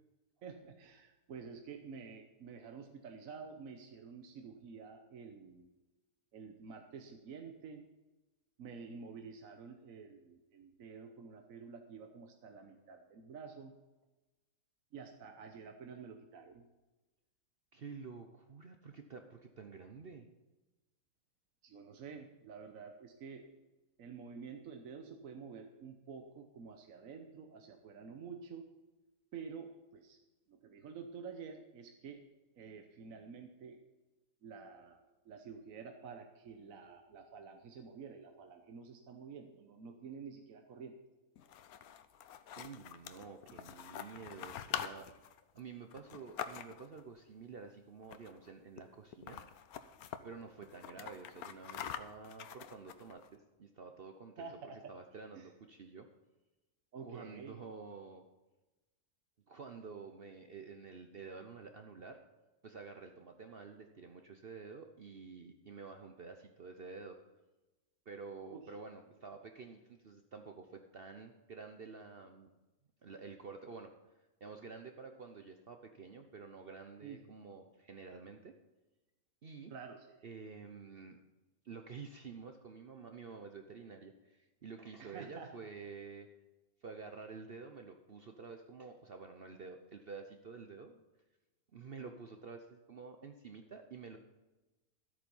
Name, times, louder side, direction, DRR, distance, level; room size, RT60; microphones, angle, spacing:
voice 1, 0.4-5.7 6.3-7.8 8.6-13.7 14.9-16.6 21.6-23.4 24.0-28.7 29.3-30.2 30.5-32.3 32.6-33.8 34.4-41.0 54.4-54.8 55.4-55.5 56.9-57.6 68.5-68.6 77.0-77.2 79.7-80.2 85.0-85.5, right 5 dB, 70° right, 5 dB, 1.3 m, -49 dB
voice 2, 17.7-20.3 42.6-45.1 45.5-49.4 50.2-56.1 57.0-58.2 59.5-62.2 62.6-67.2 68.1-72.5 73.0-73.9 74.4-78.5 79.4-79.7 80.2-81.2 81.6-86.3 86.8-91.0 91.7-94.2, right 5 dB, 50° right, 6 dB, 0.9 m, -50 dB
sound 1, 41.4-47.0 48.0-48.5 48.8-48.9 49.1-50.2 50.6-53.3, left 9 dB, 85° left, 1.2 m, -45 dB
13.5 x 8.6 x 5.4 m, 1.1 s
omnidirectional pair, 1.5 m